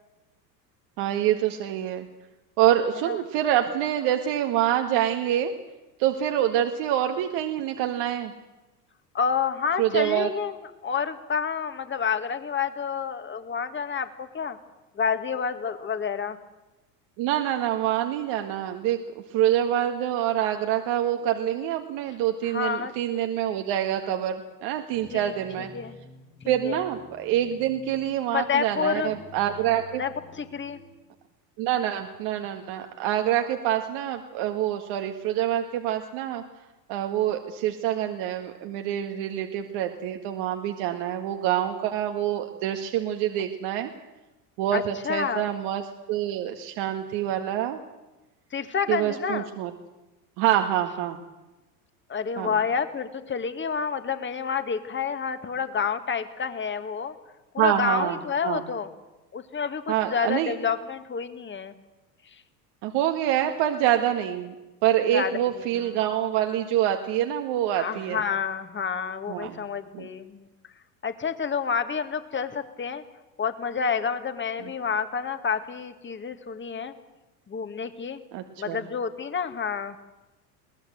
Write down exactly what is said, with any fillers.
हाँ, ये तो सही है। और सुन, फिर अपने जैसे वहां जाएंगे तो फिर उधर से और भी कहीं निकलना है? अ, हाँ फिरोजाबाद। चलेंगे। और कहाँ, मतलब आगरा के बाद वहां जाना है आपको क्या, गाजियाबाद व- वगैरह? ना ना ना, वहां नहीं जाना। देख, फिरोजाबाद और आगरा का वो कर लेंगे अपने, दो तीन दिन, हाँ तीन दिन में हो जाएगा कवर, है ना, तीन चार ठीक दिन में। ठीक है। ठीक फिर है। ना एक दिन के लिए वहां जाना फतेहपुर, है, आगरा के। फतेहपुर सीकरी। ना ना ना ना ना, आगरा के पास ना, अ, वो सॉरी, फिरोजाबाद के पास ना, अ, वो सिरसागंज है, मेरे रिलेटिव रहते हैं, तो वहां भी जाना है। वो गांव का वो दृश्य मुझे देखना है। बहुत अच्छा, अच्छा, ऐसा मस्त शांति वाला कि सिरसागंज बस ना? पूछ मत। हाँ हाँ हाँ अरे वाह हाँ यार, फिर तो चलेंगे वहां। मतलब मैंने वहां देखा है, हाँ थोड़ा गांव टाइप का है वो। पूरा हाँ गांव ही हाँ तो है वो हाँ तो। उसमें अभी कुछ हाँ ज्यादा नहीं, डेवलपमेंट हुई नहीं है। हो गया है पर ज्यादा नहीं। पर एक ज्यादा वो नहीं, फील हाँ। गांव वाली जो आती है ना, वो आ, आती है। हाँ हाँ, वो मैं हाँ समझ गई। अच्छा चलो, वहां भी हम लोग चल सकते हैं। बहुत मजा आएगा। मतलब मैंने भी वहां का ना काफी चीजें सुनी है घूमने की, अच्छा। मतलब जो होती है ना, हाँ।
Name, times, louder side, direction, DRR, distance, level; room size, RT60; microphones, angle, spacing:
voice 1, 1.0-2.1 2.6-5.5 6.0-8.3 9.8-10.3 17.2-19.0 19.3-25.7 26.5-30.0 31.6-36.4 36.9-43.9 44.6-45.8 46.1-47.8 48.9-49.7 50.4-51.2 52.4-52.5 57.6-58.2 58.4-58.6 59.9-60.5 62.8-64.6 64.8-68.2 69.3-69.6 69.9-70.1 78.3-78.9, right 11 dB, 55° right, 5 dB, 1.9 m, -26 dB
voice 2, 9.1-10.6 10.8-14.6 15.0-16.4 22.4-22.9 25.1-25.3 25.7-26.0 26.6-26.8 28.3-29.1 30.0-30.1 30.4-30.8 44.7-45.5 48.5-49.5 52.1-57.1 57.5-58.9 59.3-61.7 62.3-62.4 65.1-65.3 65.7-65.9 67.8-70.5 71.0-73.0 73.4-76.9 77.5-78.2 78.6-80.0, left 6 dB, 25° left, 9 dB, 2.0 m, -29 dB
sound 1, 24.9-30.9, left 3 dB, 80° left, 6.6 m, -50 dB
22.5 x 18.5 x 8.0 m, 1.1 s
hypercardioid pair, 90°, 49 cm